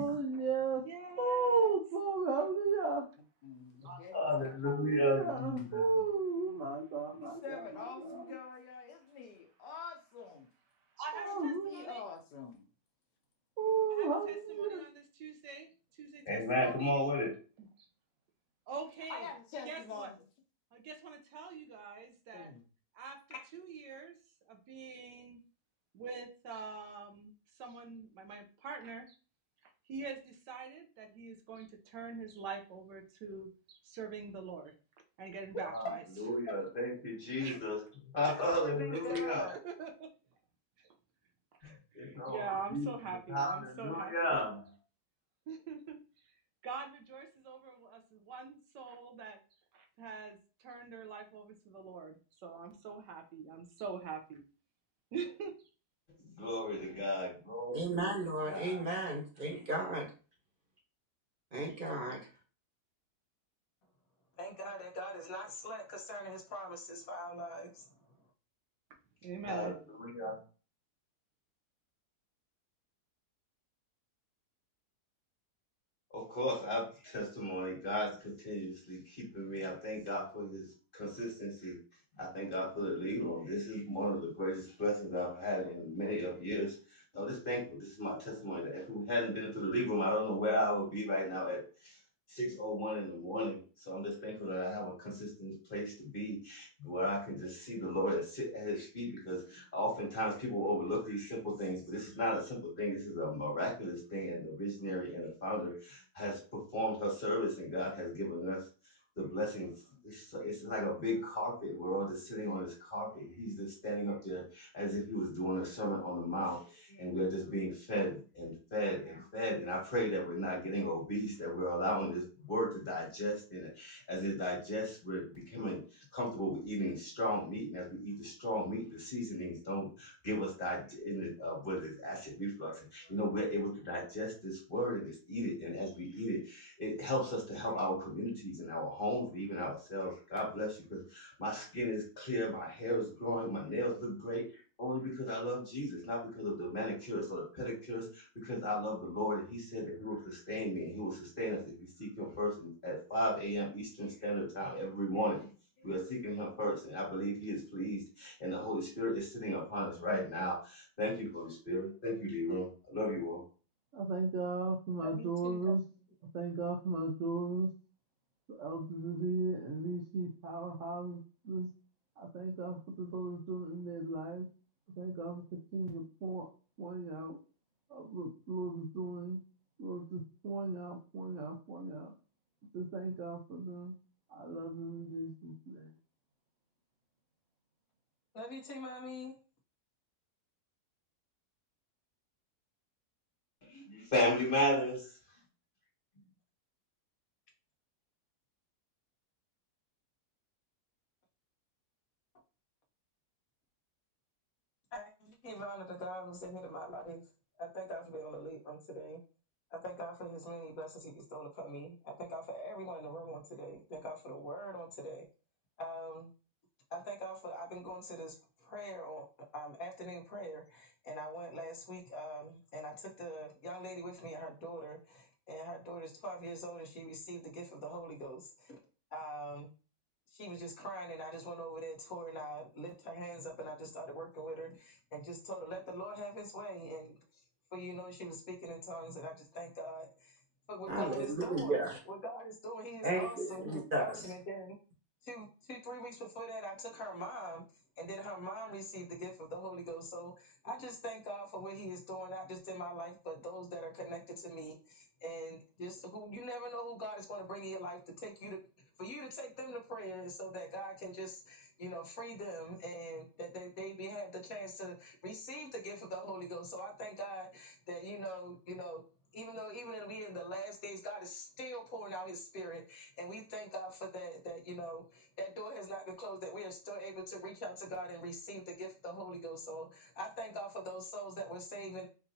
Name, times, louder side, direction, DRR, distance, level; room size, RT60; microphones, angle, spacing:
voice 1, 0.0-0.8 1.2-3.0 4.7-8.3 11.1-11.8 13.6-14.8 163.9-165.8 166.3-167.7 168.5-171.7 172.2-174.5 175.0-175.4 175.7-176.5 176.8-177.4 177.9-179.4 179.8-182.1 182.7-183.9 184.3-185.9, right 4 dB, 60° right, 1 dB, 0.8 m, -35 dB
voice 2, 0.8-1.8 3.8-4.5 11.0-12.0 13.9-15.7 16.0-16.9 17.6-17.9 18.7-19.3 19.6-20.1 20.7-22.5 22.9-23.2 23.5-24.2 24.5-25.4 25.9-29.2 29.6-33.5 33.8-34.7 35.2-36.0 37.4-37.6 38.3-38.4 38.9-40.1 40.8-40.9 41.6-44.4 45.5-46.0 46.6-49.4 49.7-54.4 55.1-55.5 69.2-69.8, right 5 dB, 90° right, 4 dB, 1.4 m, -45 dB
voice 3, 3.4-4.5 7.2-10.5 11.2-11.4 11.7-12.6 19.1-20.3 22.3-22.6 23.3-23.4, left 5 dB, 85° left, 3 dB, 1.4 m, -46 dB
voice 4, 4.1-5.9 16.3-17.4 35.7-35.9 36.2-37.8 38.1-39.5 41.6-42.9 43.3-44.6 56.3-58.1 58.5-58.9 69.4-70.4 76.1-81.8 82.2-91.9 92.3-108.7 109.2-109.7 110.0-125.8 126.1-144.5 144.8-155.5 155.8-163.4 193.6-195.1, equal, 30° left, -3 dB, 1.9 m, -36 dB
voice 5, 35.5-36.0 36.5-36.6 38.4-39.5 64.4-67.9 165.0-165.7 188.3-189.3 204.9-207.2 207.6-209.2 209.7-215.3 215.8-216.3 216.9-219.3 219.5-228.8 229.1-229.7 230.3-237.2 237.7-240.3 240.7-244.8 245.2-247.7 248.0-258.6 259.0-269.0 269.3-282.1, right 1 dB, 60° left, 2 dB, 1.3 m, -43 dB
voice 6, 57.7-60.1 61.5-62.2 240.9-242.0 243.0-244.2, right 2 dB, 35° right, 0 dB, 1.3 m, -35 dB
4.8 x 2.6 x 2.7 m, 0.34 s
omnidirectional pair, 1.8 m